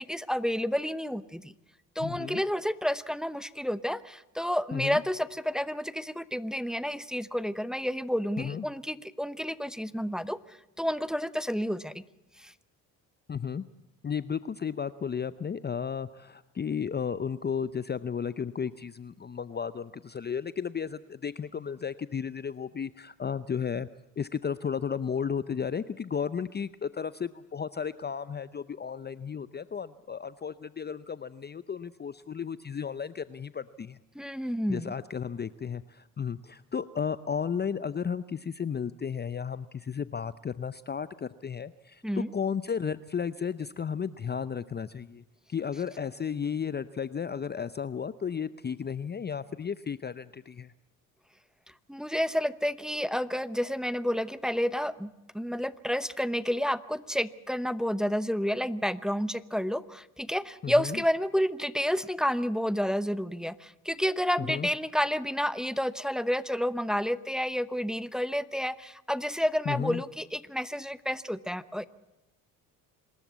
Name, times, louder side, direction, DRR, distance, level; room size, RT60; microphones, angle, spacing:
voice 1, 0.0-1.5 2.0-10.4 10.8-12.0 12.4-12.5 34.1-34.9 42.0-42.3 51.9-55.1 55.3-71.9, equal, ahead, 15 dB, 0.9 m, -30 dB
voice 2, 2.0-2.4 4.7-5.0 8.4-8.6 13.3-13.6 14.0-23.9 24.2-34.0 34.7-45.2 45.5-50.7 60.6-61.0 64.4-64.7 69.7-70.0, left 7 dB, 25° left, 15 dB, 0.6 m, -34 dB
26.0 x 14.0 x 8.2 m, 0.94 s
supercardioid pair, 75°, 38 cm